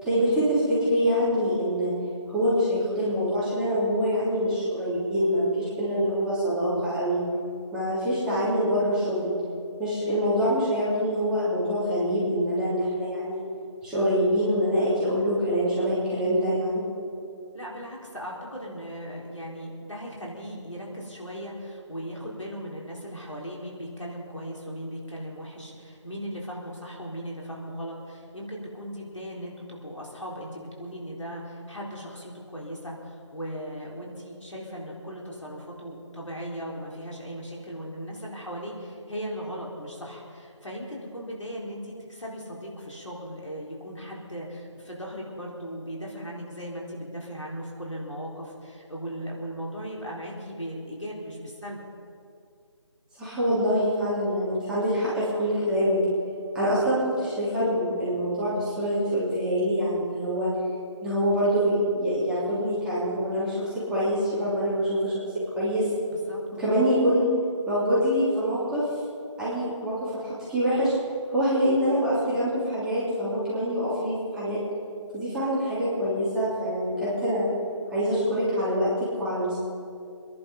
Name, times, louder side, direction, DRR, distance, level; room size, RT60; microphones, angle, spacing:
voice 1, 0.0-1.9 2.3-7.2 7.7-9.3 9.8-13.4 13.8-16.8 53.2-56.0 56.5-60.5 61.0-65.1 65.5-65.9 66.6-67.3 67.7-68.8 69.4-70.9 71.3-74.6 75.1-77.5 77.9-79.6, equal, 5° right, -11 dB, 3.1 m, -25 dB
voice 2, 17.5-51.8 66.1-66.4, equal, 90° left, -3 dB, 4.1 m, -37 dB
23.0 x 11.0 x 5.5 m, 2.5 s
figure-of-eight pair, 155°, 15 cm